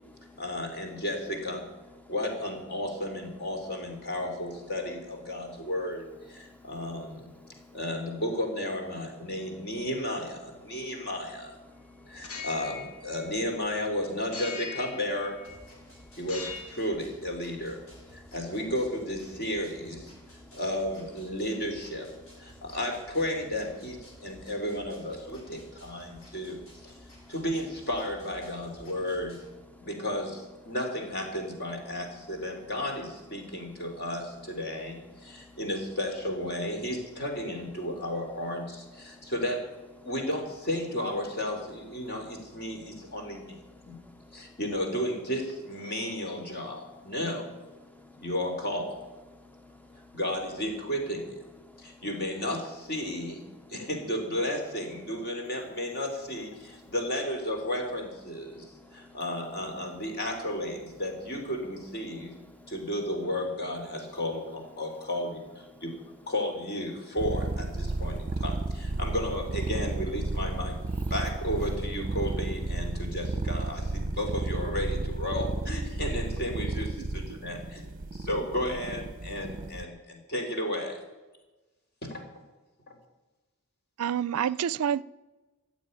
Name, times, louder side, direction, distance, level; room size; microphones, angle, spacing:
voice 1, 0.4-1.6 2.1-7.3 7.7-11.5 12.1-15.4 16.2-17.8 18.1-20.1 20.5-22.1 22.4-26.6 26.8-26.9 27.3-29.4 29.8-39.6 40.0-43.6 43.8-44.0 44.3-47.5 48.2-49.0 50.1-51.4 51.8-53.4 53.7-62.3 62.7-65.9 66.3-70.8 71.1-77.6 78.2-81.0 82.0-82.2 84.5-84.6, left 1 dB, 45° left, 3.3 m, -33 dB
voice 2, 7.4-7.8 11.7-12.4 15.8-15.9 18.2-18.3 20.4-20.6 22.5-22.6 26.1-26.3 26.9-27.3 29.8-29.9 35.2-35.6 39.1-39.3 43.8-44.4 47.9-48.2 49.4-50.2 51.6-52.0 58.5-59.2 62.6-62.7, left 2 dB, 5° left, 0.5 m, -55 dB
sound 1, 12.2-13.8 14.3-15.7 16.2-16.9, left 4 dB, 80° left, 1.7 m, -41 dB
sound 2, 15.4-29.5, equal, 65° left, 5.6 m, -54 dB
sound 3, 67.2-79.8, right 2 dB, 40° right, 0.7 m, -32 dB
voice 3, 84.0-85.0, right 9 dB, 75° right, 0.4 m, -28 dB
15.0 x 7.5 x 9.6 m
head